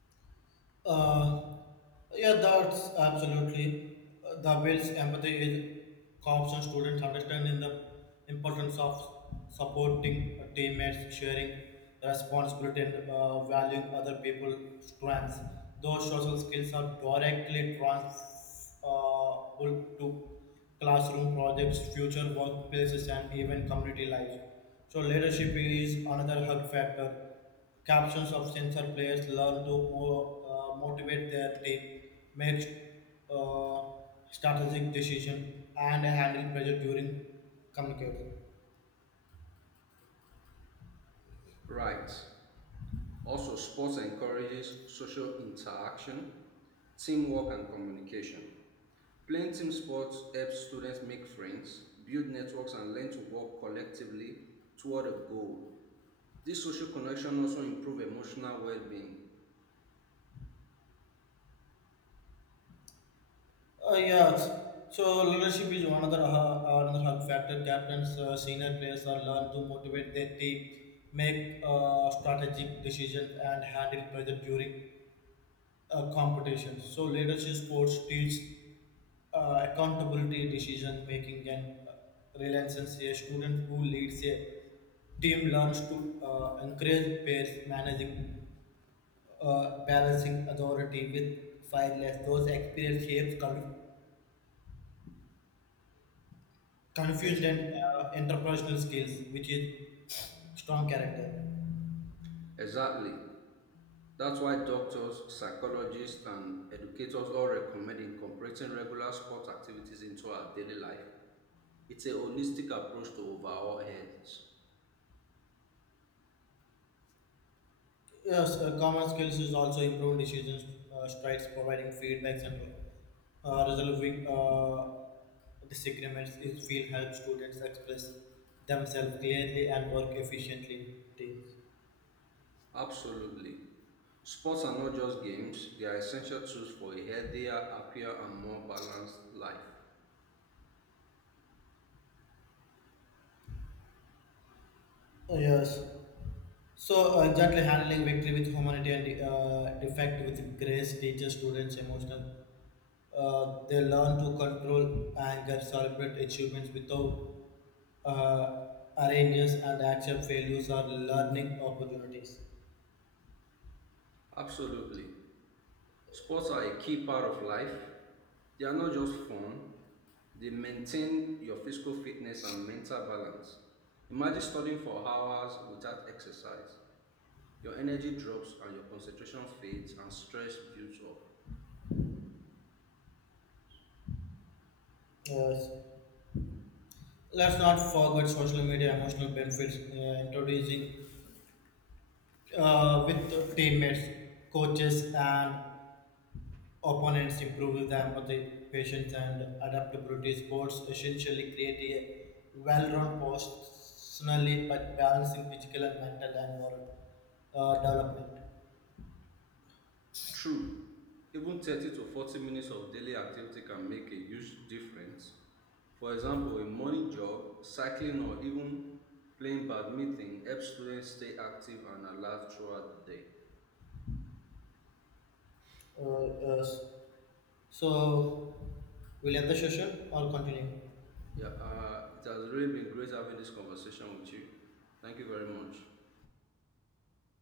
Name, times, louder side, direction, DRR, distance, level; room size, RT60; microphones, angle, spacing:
voice 1, 0.8-1.6 2.1-3.9 4.2-5.8 6.2-7.9 8.3-9.1 9.6-11.6 12.0-14.7 15.0-15.5 15.8-18.3 18.8-20.2 20.8-24.4 24.9-27.2 27.9-31.9 32.3-32.8 33.3-33.9 34.3-37.2 37.7-38.3 42.9-43.3 63.8-64.6 64.9-70.6 71.1-74.8 75.9-78.6 79.3-82.0 82.3-84.5 85.2-88.4 89.3-91.4 91.7-93.7 97.0-102.6 103.8-104.2 118.1-122.7 123.4-125.0 125.7-128.1 128.7-130.9 131.2-131.4 138.8-138.9 143.6-143.7 145.3-145.9 146.2-146.3 146.8-152.3 153.1-157.2 158.0-158.6 159.0-162.3 166.1-166.3 172.4-172.5 181.5-181.6 181.8-182.1 184.1-184.2 185.2-185.7 186.3-186.5 187.3-191.0 192.5-194.1 194.5-195.7 196.8-202.1 202.5-203.5 203.8-206.8 207.5-208.3 210.1-210.4 224.1-224.2 226.0-226.8 227.7-228.7 229.2-230.8 231.3-231.4, left 6 dB, 85° left, 9 dB, 0.3 m, -32 dB
voice 2, 41.7-42.3 43.2-46.3 47.0-48.5 49.3-54.4 54.8-55.7 56.4-59.2 97.2-97.4 102.6-103.2 104.2-111.1 111.9-114.4 132.7-133.6 134.3-139.6 164.3-165.1 166.1-167.9 168.6-169.6 170.3-173.6 174.1-176.7 177.6-181.2 183.7-183.8 210.3-210.7 211.3-215.3 216.0-218.9 219.4-223.2 225.7-225.8 231.4-234.5 235.0-235.9, right 3 dB, 50° right, 5 dB, 0.3 m, -38 dB
6.0 x 2.1 x 2.4 m, 1.3 s
head